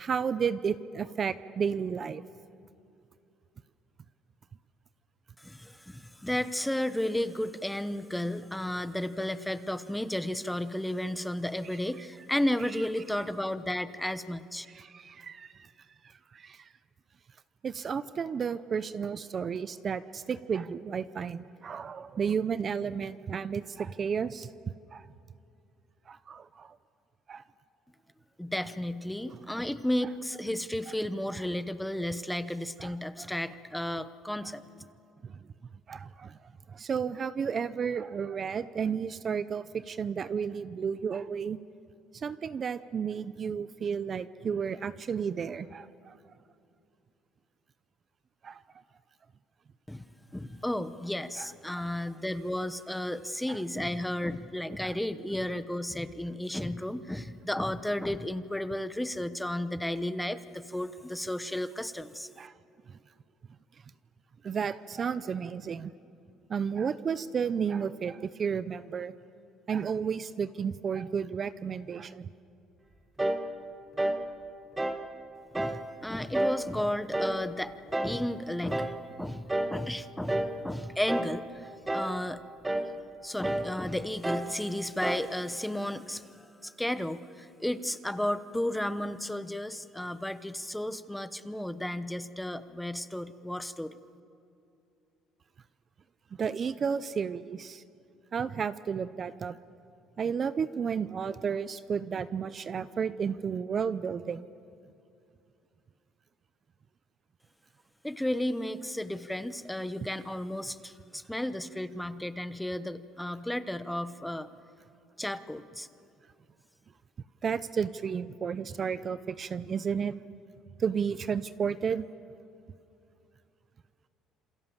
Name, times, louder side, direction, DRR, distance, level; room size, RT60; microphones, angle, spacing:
voice 1, 0.0-2.2 14.7-15.7 16.3-16.7 17.6-24.5 24.9-25.0 26.1-26.8 27.3-27.4 32.8-32.9 33.2-33.3 35.2-35.3 35.9-36.4 36.7-41.6 42.1-46.1 48.4-48.6 51.4-51.5 51.7-51.8 53.5-53.6 54.8-54.9 62.4-62.5 64.4-65.9 66.5-69.1 69.7-72.3 96.4-97.8 98.3-99.6 100.2-104.4 117.4-120.1 120.8-122.1, right 6 dB, 35° right, 15 dB, 0.6 m, -32 dB
voice 2, 5.4-14.7 28.4-34.6 49.9-50.0 50.3-62.3 75.5-77.8 78.0-82.4 83.2-94.0 108.0-114.5 115.2-115.9, left 1 dB, 5° left, 12 dB, 1.0 m, -33 dB
sound 1, 73.2-73.5 74.0-74.3 74.8-75.1 75.5-75.8 76.3-76.7 77.1-77.4 77.9-78.2 78.7-79.0 79.5-79.8 80.3-80.6 81.1-81.4 81.9-82.2 82.6-82.9 83.4-83.7 84.2-84.5 85.0-85.3, right 1 dB, 10° right, 1.5 m, -30 dB
27.5 x 27.0 x 7.4 m, 2.6 s
cardioid pair, 120°, 0 cm